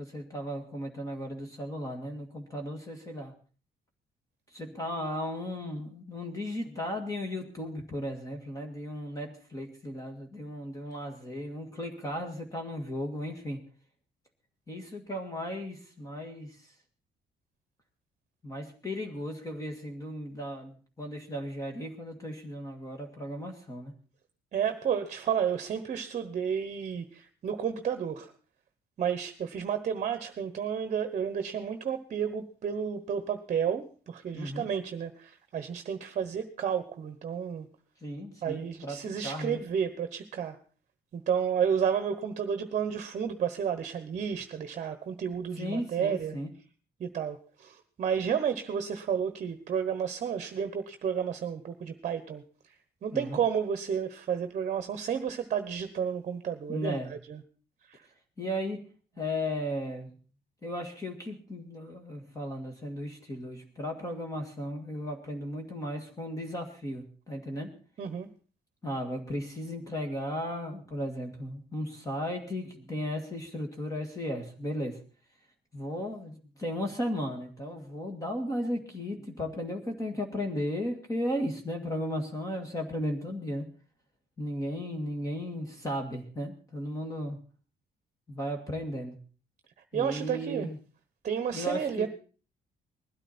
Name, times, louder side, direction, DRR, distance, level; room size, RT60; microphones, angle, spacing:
voice 1, 0.0-3.3 4.5-13.6 14.7-16.6 18.4-23.9 34.3-34.6 38.0-39.6 45.6-46.5 53.1-53.4 56.7-57.1 58.4-58.8 59.2-60.1 60.6-67.7 68.8-75.0 75.7-83.7 84.4-87.4 88.3-89.2 89.9-90.8 91.5-92.1, equal, 20° left, 3 dB, 2.0 m, -35 dB
voice 2, 24.5-28.3 29.0-37.7 38.4-40.6 41.1-46.3 47.0-52.8 53.0-57.4 57.9-58.0 68.0-68.3 89.9-90.7 91.2-92.1, right 7 dB, 40° right, 9 dB, 1.1 m, -31 dB
20.0 x 13.0 x 4.3 m, 0.39 s
cardioid pair, 170°, 18 cm